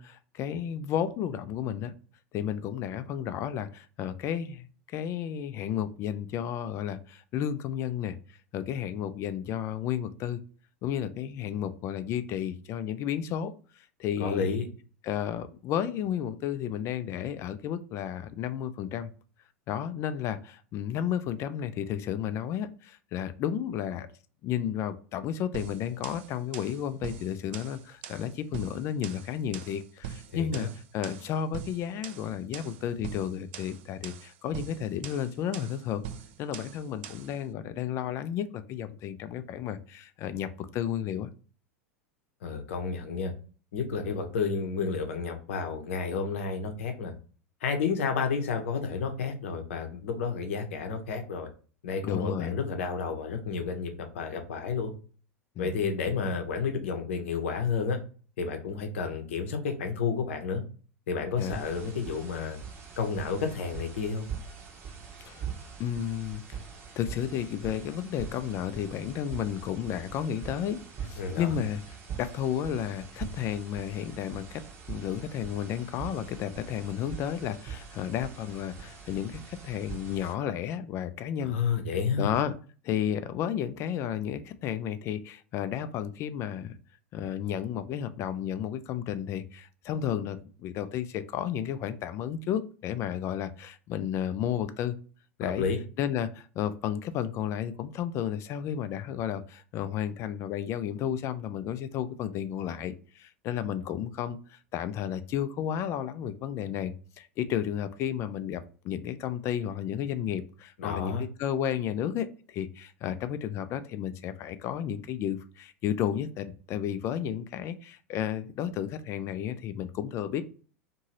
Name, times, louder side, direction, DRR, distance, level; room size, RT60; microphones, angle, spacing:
voice 1, 0.0-1.9 2.3-8.2 8.5-10.4 10.8-14.4 15.0-19.1 19.7-24.1 24.4-30.7 30.9-36.0 36.4-41.3 52.0-52.6 55.6-55.7 61.4-61.6 65.3-65.5 65.8-66.4 67.0-71.8 72.2-74.6 74.9-81.7 82.2-82.5 82.8-86.7 87.1-95.0 95.4-95.7 96.0-120.4, left 9 dB, 40° left, 11 dB, 0.4 m, -32 dB
voice 2, 14.2-14.7 30.3-30.7 42.4-43.3 43.7-47.1 47.6-51.5 51.8-54.9 55.6-58.0 58.4-60.6 61.1-62.6 63.0-64.3 71.2-71.6 81.4-82.3 95.4-95.8 110.8-111.2, left 5 dB, 65° left, 6 dB, 0.7 m, -31 dB
sound 1, 25.5-37.4, right 9 dB, 55° right, 0.4 m, -43 dB
sound 2, 61.4-80.3, right 7 dB, 35° right, 0.9 m, -43 dB
2.7 x 2.6 x 2.9 m, 0.39 s
figure-of-eight pair, 85°, 7 cm